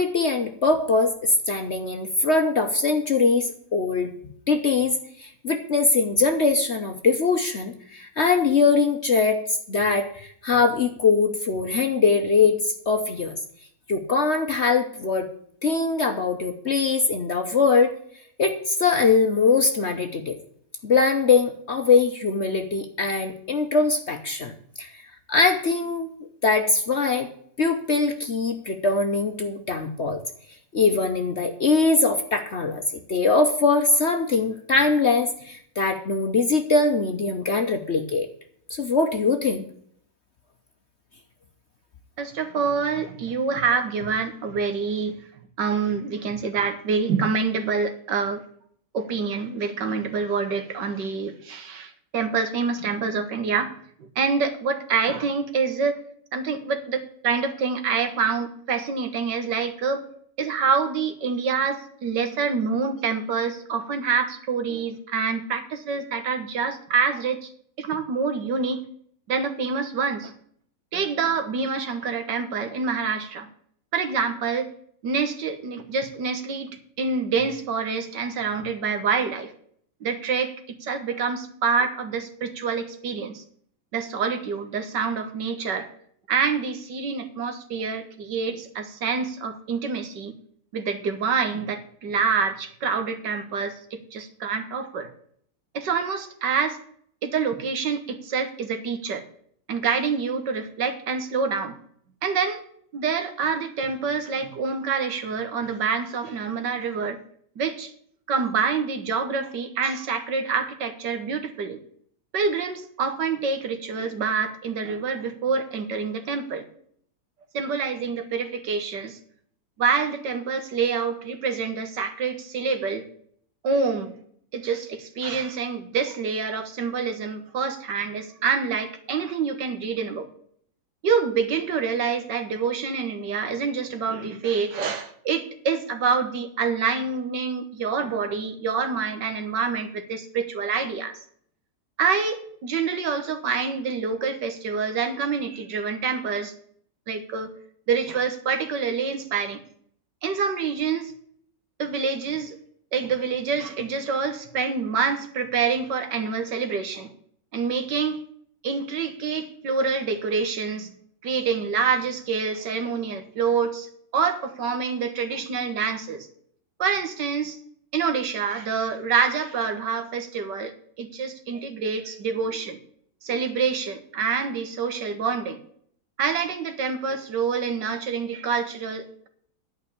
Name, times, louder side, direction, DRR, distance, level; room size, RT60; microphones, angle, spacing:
voice 1, 0.0-4.1 4.5-4.9 5.2-9.4 9.7-13.3 13.9-15.3 15.6-17.9 18.4-20.4 20.8-24.9 25.3-26.1 26.4-27.3 27.6-30.2 30.7-32.8 33.1-38.3 38.7-39.7, left 4 dB, 45° left, 5 dB, 1.1 m, -22 dB
voice 2, 42.2-45.2 45.6-48.4 48.9-53.7 54.2-56.0 56.3-60.1 60.4-67.5 67.8-68.8 69.3-70.3 70.9-73.5 73.9-74.7 75.0-79.5 80.0-83.4 83.9-85.9 86.3-90.4 90.7-95.1 95.7-96.8 97.2-99.2 99.7-101.8 102.2-102.6 102.9-107.2 107.6-107.9 108.3-111.8 112.3-116.7 117.5-119.2 119.8-123.0 123.6-124.1 124.5-130.3 131.0-141.2 142.0-146.5 147.1-147.5 147.9-149.6 150.2-151.1 151.8-152.6 152.9-157.1 157.5-158.2 158.6-160.9 161.2-166.3 166.8-167.6 167.9-172.8 173.2-175.6 176.2-179.3, right 5 dB, 80° right, 8 dB, 1.9 m, -26 dB
11.5 x 5.4 x 8.4 m, 0.62 s
omnidirectional pair, 1.9 m